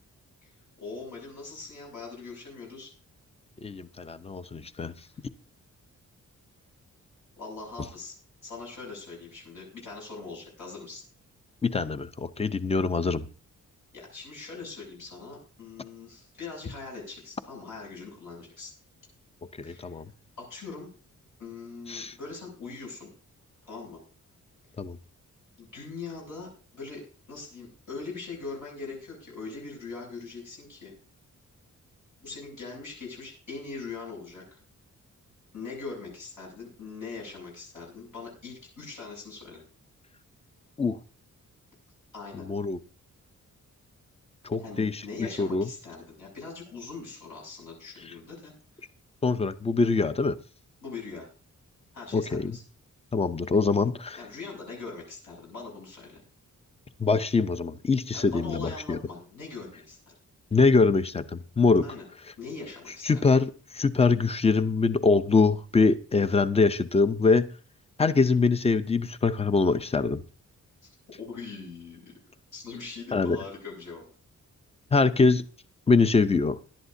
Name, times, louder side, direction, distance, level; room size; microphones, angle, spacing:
voice 1, 0.8-2.9 7.4-8.1 8.4-11.0 13.9-18.7 19.6-20.0 20.4-20.9 21.4-23.1 23.6-24.0 25.6-27.0 27.3-30.9 32.2-34.6 35.5-39.6 42.1-42.5 44.6-48.5 50.8-51.3 51.9-52.6 54.2-56.2 58.1-60.0 61.8-62.0 62.4-63.3 71.2-72.1 72.5-74.0, left 4 dB, 80° left, 7.1 m, -41 dB
voice 2, 3.6-4.9 11.6-13.3 19.6-20.0 21.9-22.1 24.8-25.0 40.8-41.0 42.5-42.8 44.5-44.9 45.2-45.7 49.2-50.4 52.1-52.6 53.1-54.2 57.0-59.0 60.5-61.8 63.0-67.5 68.0-70.2 73.1-73.4 74.9-75.4 75.9-76.6, left 4 dB, 20° left, 0.5 m, -23 dB
19.5 x 11.0 x 2.7 m
wide cardioid pair, 170°, 31 cm